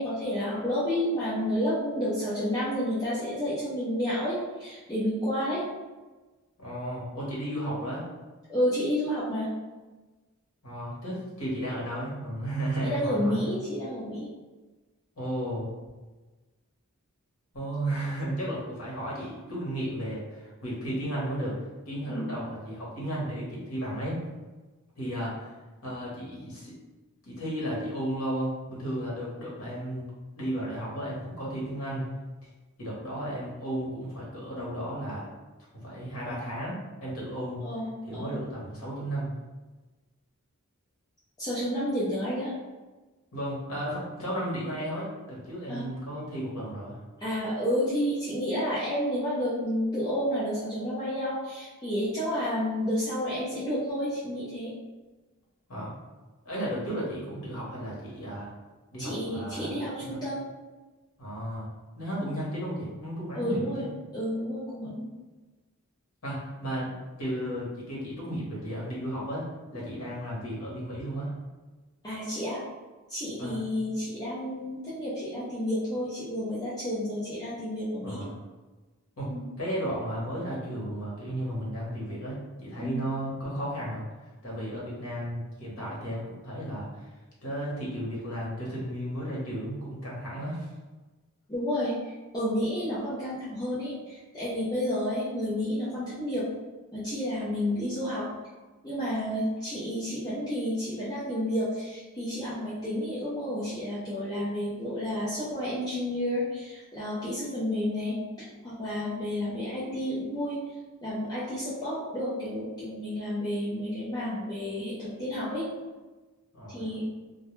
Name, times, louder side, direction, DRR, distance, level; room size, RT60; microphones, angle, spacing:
voice 1, 0.0-5.6 8.5-9.5 12.8-14.3 22.1-22.3 37.6-38.4 41.4-42.5 45.7-45.8 47.2-54.7 59.0-60.4 63.3-63.9 64.1-65.1 72.0-72.6 73.1-78.2 79.3-79.4 82.8-83.0 91.5-96.5 96.9-98.3 98.8-110.6 111.0-115.7 116.7-117.0, equal, 20° left, -11 dB, 0.5 m, -30 dB
voice 2, 6.6-8.0 10.6-13.5 15.2-15.7 17.5-21.6 21.9-24.2 25.0-25.5 25.8-26.7 27.3-30.1 30.4-32.1 32.8-35.3 35.8-37.6 38.1-39.3 43.3-47.0 55.7-55.9 56.4-58.5 58.9-60.1 61.2-61.7 62.0-63.9 64.8-64.9 66.2-66.9 67.2-69.5 69.7-71.3 73.4-73.6 78.0-78.4 79.2-84.0 84.4-87.1 87.4-90.7 116.5-116.9, right 1 dB, 65° left, -6 dB, 0.9 m, -34 dB
2.2 x 2.0 x 3.0 m, 1.2 s
head